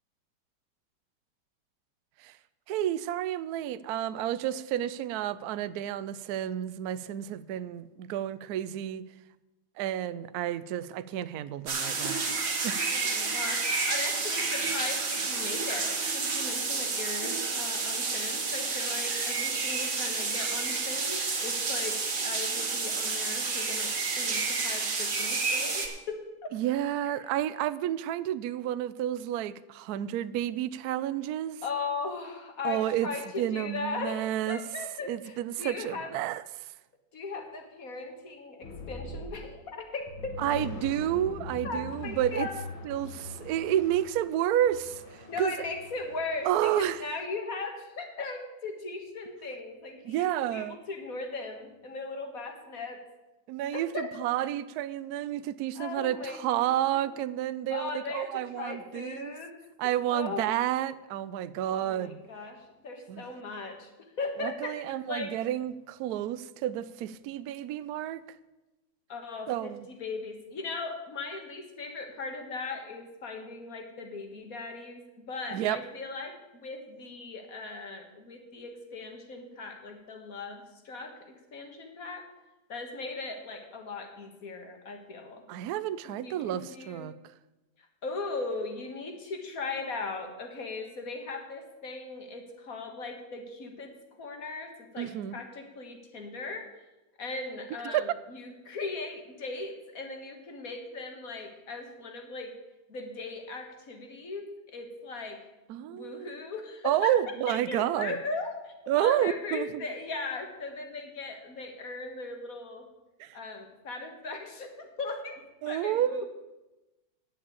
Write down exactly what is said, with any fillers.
Hey, sorry I'm late. Um, I was just finishing up on a day on The Sims. My Sims have been going crazy, and I just I can't handle them right now. Oh my gosh. I'm actually surprised that you made it since you mentioned that you're uh, on Sims. I feel like every single time I get on Sims, it's like I will be on there for the next three to five business days. Yeah, I I've been trying to do one of those like hundred baby challenges. Oh, Oh, I've it's tried to been a do that. mess. It's been Do such you a have mess. do you have the parenting expansion pack? I do, I do, I but it's can't. still s- it, it makes it worse No, because it makes it worse because oh now you have to teach them things. Like you used to be yeah. able to ignore them and their little bassinets. Now you have to potty train them, you have to teach them how Oh to my gosh. talk, and then they're Oh, like, they "Oh, have I to try want this. foods. I want Oh, that." Oh my oh my God. gosh. There's so much. Luckily, I'm like Like, getting close to the fifty baby mark. oh, So, fifty babies. You know, my least favorite part of that is finding like the baby daddies, but I yep. feel like with the uh with the expansion pack, like the Love Struck expansion pack, that has made it like a lot easier, I feel. I haven't tried You the Love can do Struck. Oh, you need to try it out. Okay, so they have this thing, it's called like the Cupid's Corner. So it's like Mm-hmm. practically Tinder. And um you create dates and then you can make them like as one of like the date activities. It's like Oh. woohoo. Oh my God. Woohoo on their first Oh. day. Yeah, so then they get they earn their little um satisfaction points by Oh. woo.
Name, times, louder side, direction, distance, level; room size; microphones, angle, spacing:
voice 1, 2.7-9.0 9.8-12.2 12.6-13.0 26.5-31.6 32.6-33.1 33.4-34.6 35.1-36.4 40.4-42.5 42.8-45.5 46.4-47.0 50.0-50.8 53.5-59.4 59.8-62.2 63.1-63.2 64.4-68.2 69.5-69.9 75.5-75.8 85.5-87.1 95.0-95.3 97.8-98.0 105.7-106.3 106.8-108.2 108.9-109.8 113.2-113.4 115.6-116.3, right 12 dB, 80° right, 0.8 m, -30 dB
sound 1, 11.7-25.9, right 4 dB, 55° right, 2.2 m, -30 dB
voice 2, 12.9-26.2 31.6-36.2 37.1-40.3 41.6-42.6 45.3-53.0 53.7-54.1 55.8-57.1 57.7-59.6 60.1-60.5 61.7-65.3 69.1-75.0 75.3-81.1 81.5-82.3 82.7-85.4 86.0-87.1 88.0-93.9 94.2-96.7 97.2-102.5 102.9-105.4 105.9-106.9 107.5-108.7 109.0-112.9 113.3-116.3, left 3 dB, 45° left, 1.9 m, -38 dB
sound 2, 38.6-39.7 40.0-47.0, left 3 dB, 80° left, 2.7 m, -43 dB
10.0 x 7.4 x 8.5 m
omnidirectional pair, 2.2 m